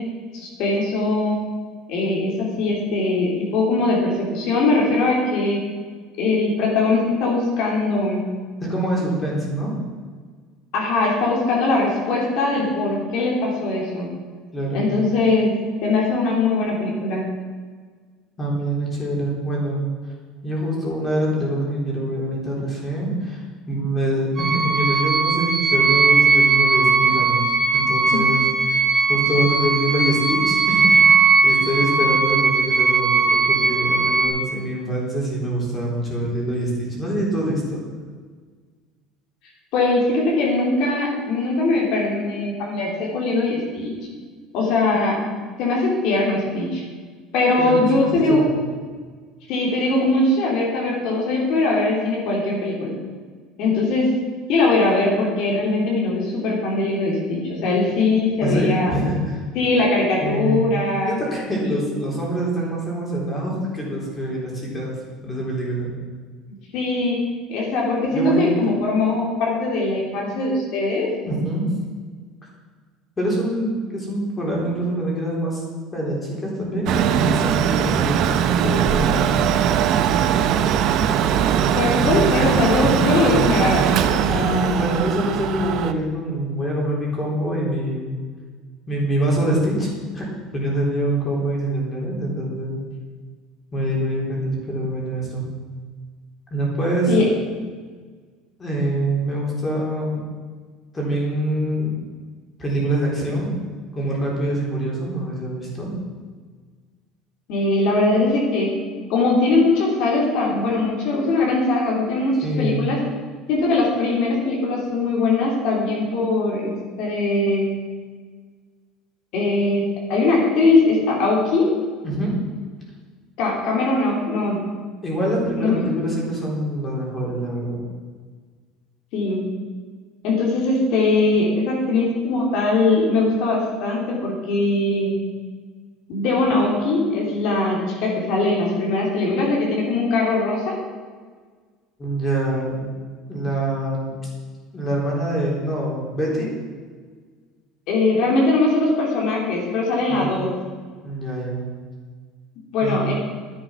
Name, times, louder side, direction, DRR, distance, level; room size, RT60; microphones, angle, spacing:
voice 1, 0.3-1.4 1.9-5.6 6.2-8.3 10.7-14.1 14.7-15.5 15.8-17.3 28.1-28.2 39.7-43.9 44.5-45.2 45.6-46.8 47.3-48.4 49.5-52.9 53.6-54.1 54.5-58.9 59.5-61.2 61.6-61.8 66.5-67.2 67.5-71.1 81.7-84.7 97.1-97.3 107.5-108.7 109.1-113.0 113.5-117.7 119.3-121.7 123.4-124.6 125.6-125.8 129.1-129.4 130.2-135.2 136.1-140.8 147.9-150.5 152.7-153.1, left 2 dB, 55° left, -2 dB, 3.3 m, -21 dB
voice 2, 8.6-9.7 14.5-14.9 18.4-19.9 20.4-23.4 23.7-28.8 29.1-37.8 47.6-48.6 58.4-59.4 60.2-60.6 61.0-65.0 65.2-65.9 68.1-68.6 71.3-71.6 73.2-75.6 75.9-79.4 84.3-88.2 88.9-90.2 90.5-92.8 93.7-95.4 96.5-97.2 98.6-100.2 100.9-101.9 102.6-103.5 103.9-105.9 112.4-112.8 122.0-122.3 125.0-127.8 142.0-142.8 143.3-144.2 144.7-146.5 150.1-150.4 151.0-151.6 152.8-153.1, right 1 dB, 15° left, -3 dB, 3.7 m, -25 dB
sound 1, 24.3-34.3, right 4 dB, 20° right, 3.3 m, -18 dB
Mechanical fan, 76.9-85.9, right 9 dB, 45° right, 0.7 m, -20 dB
12.5 x 10.5 x 6.2 m, 1.5 s
cardioid pair, 175°, 0 cm